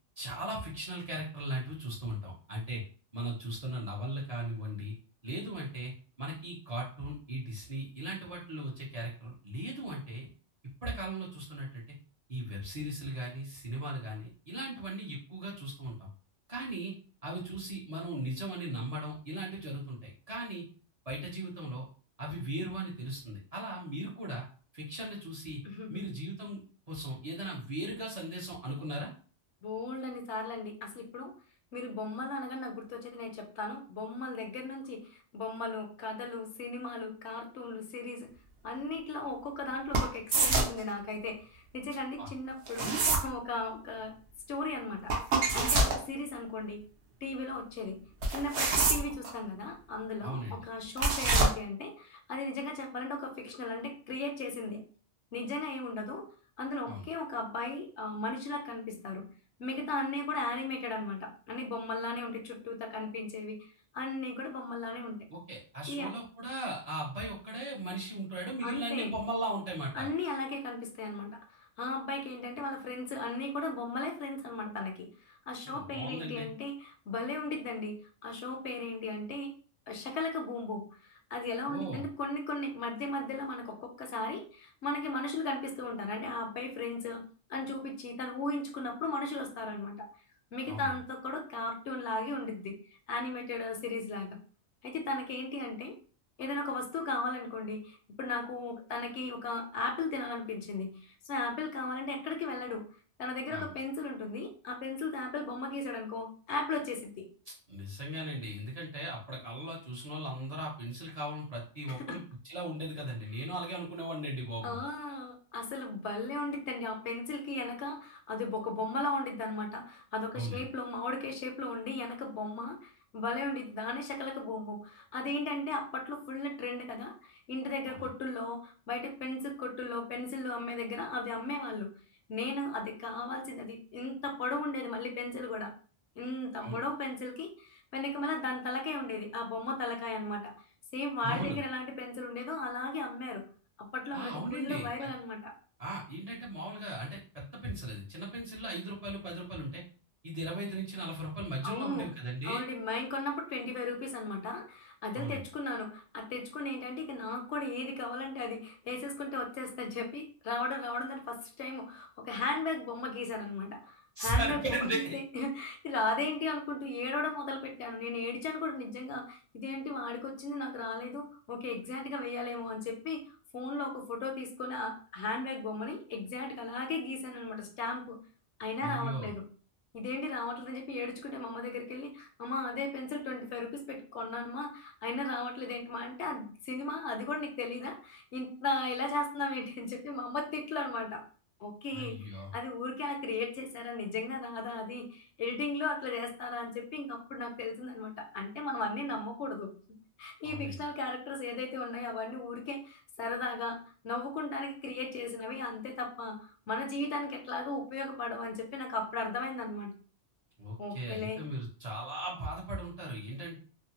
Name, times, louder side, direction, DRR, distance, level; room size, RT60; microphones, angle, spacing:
voice 1, 0.2-2.8 3.1-4.9 5.2-5.9 6.2-10.3 10.8-11.8 12.3-16.1 16.5-16.9 17.2-20.6 21.1-21.9 22.2-24.4 24.7-25.6 25.9-26.6 26.9-29.1 42.2-42.3 50.2-50.6 56.9-57.0 65.3-70.1 75.7-76.5 81.7-82.0 90.7-90.9 103.5-103.7 107.5-114.8 120.3-120.6 127.8-128.1 136.6-136.8 141.2-141.6 144.1-145.1 145.8-149.8 150.2-152.7 155.1-155.4 164.2-165.2 178.8-179.3 191.9-192.5 200.4-200.8 210.6-213.6, right 1 dB, 40° right, -5 dB, 0.7 m, -38 dB
voice 2, 25.6-26.0 29.6-31.3 31.7-35.1 35.3-38.3 38.6-44.1 44.5-46.8 47.2-48.0 48.3-54.8 55.3-56.3 56.6-59.3 59.6-63.7 63.9-65.2 65.9-66.1 68.6-69.1 69.9-79.5 79.9-87.2 87.5-90.1 90.5-92.8 93.1-94.4 94.8-96.0 96.4-102.8 103.2-107.3 111.9-112.2 114.6-131.9 132.3-135.7 136.2-140.5 140.9-143.4 143.8-145.5 151.6-152.1 152.4-178.2 178.6-179.5 179.9-191.2 191.6-199.7 200.2-209.9 210.8-211.4, left 3 dB, 75° left, 4 dB, 0.9 m, -36 dB
sound 1, 39.9-40.8 42.7-43.3 45.1-46.0 48.2-49.3 51.0-51.5, right 3 dB, 75° right, 0.9 m, -26 dB
2.6 x 2.1 x 2.8 m, 0.40 s
omnidirectional pair, 1.2 m